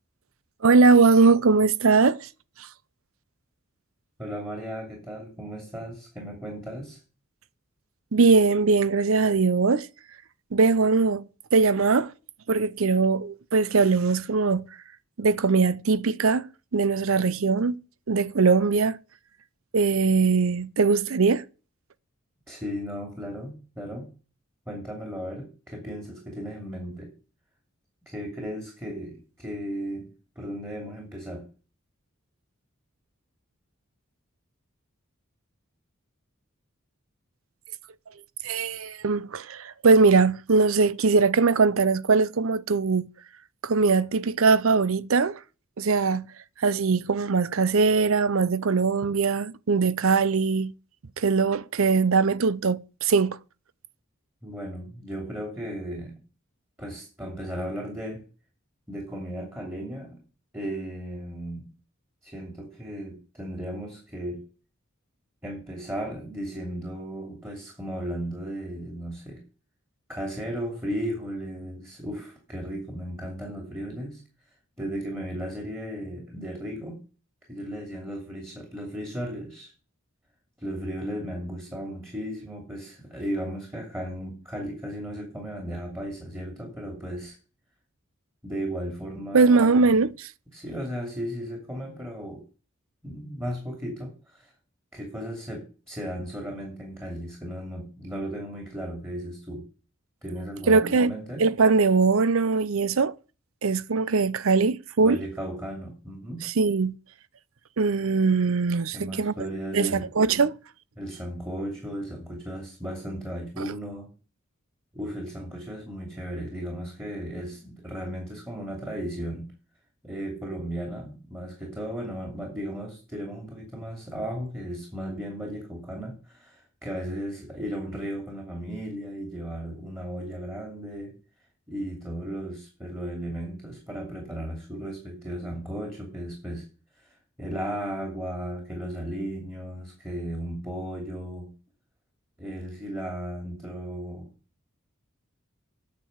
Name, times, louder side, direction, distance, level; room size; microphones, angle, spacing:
voice 1, 0.6-2.3 8.1-9.9 10.5-12.1 12.5-14.6 15.2-17.8 18.1-19.0 19.7-21.4 38.4-43.1 43.6-45.4 45.8-46.2 46.6-50.7 51.2-53.4 89.3-90.1 100.7-101.1 101.4-103.2 103.6-105.2 106.4-106.9 107.8-109.3 109.7-110.5, right 4 dB, 70° right, 0.6 m, -21 dB
voice 2, 4.2-7.0 22.5-24.1 24.7-27.1 28.1-30.1 30.4-31.4 54.4-56.1 56.8-58.2 58.9-60.2 60.5-61.7 62.2-64.5 65.4-69.4 70.1-74.2 74.8-77.0 77.5-79.7 80.6-87.3 88.4-89.9 90.5-92.4 93.0-94.5 94.9-99.7 100.2-101.4 105.0-106.4 108.9-110.1 111.0-114.1 114.9-119.5 120.0-131.1 131.7-136.6 137.0-141.5 142.4-144.3, equal, 10° right, 2.8 m, -35 dB
9.5 x 6.8 x 7.9 m
head